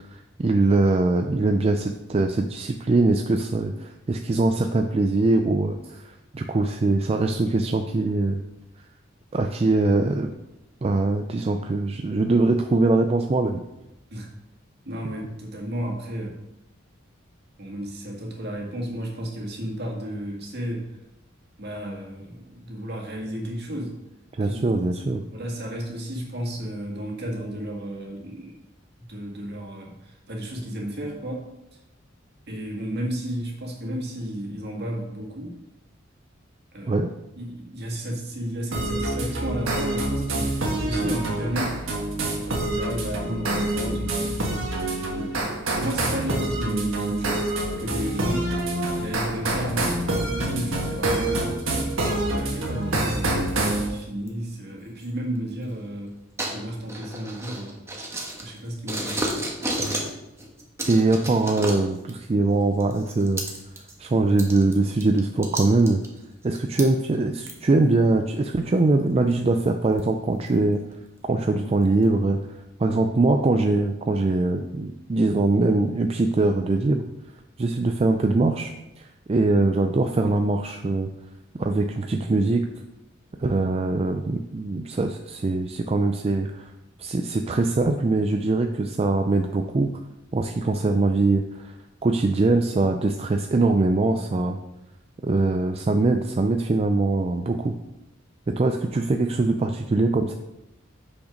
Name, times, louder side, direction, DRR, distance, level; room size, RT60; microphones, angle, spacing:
voice 1, 0.1-8.4 9.3-10.3 10.8-13.6 24.4-25.2 36.9-37.1 60.9-63.4 64.0-66.0 66.4-70.8 71.2-72.4 72.8-77.0 77.6-81.1 81.6-82.6 83.4-86.7 87.0-89.9 90.3-91.7 92.0-94.6 95.2-97.7 98.5-100.3, right 2 dB, 30° right, 5 dB, 0.4 m, -22 dB
voice 2, 14.9-16.4 17.6-20.9 21.6-24.0 24.4-24.7 25.3-28.6 29.0-31.8 32.5-35.6 36.7-37.0 37.4-41.8 42.4-44.4 45.1-45.3 45.8-47.5 47.8-48.5 49.0-51.5 52.3-56.1 56.4-57.8 58.4-59.5, equal, 55° right, -1 dB, 1.9 m, -33 dB
sound 1, 38.7-53.9, right 2 dB, 80° right, 1.5 m, -26 dB
sound 2, 52.6-52.8 53.7-54.3 55.0-55.1 56.4-58.6 58.9-60.1 60.4-62.2 62.8-63.9 64.3-66.8 67.5-67.6 68.1-68.2 69.3-69.4 70.0-70.1 70.5-70.6 71.1-71.2 71.6-72.0, right 1 dB, 15° right, 1.2 m, -32 dB
6.4 x 5.8 x 5.1 m, 0.93 s
head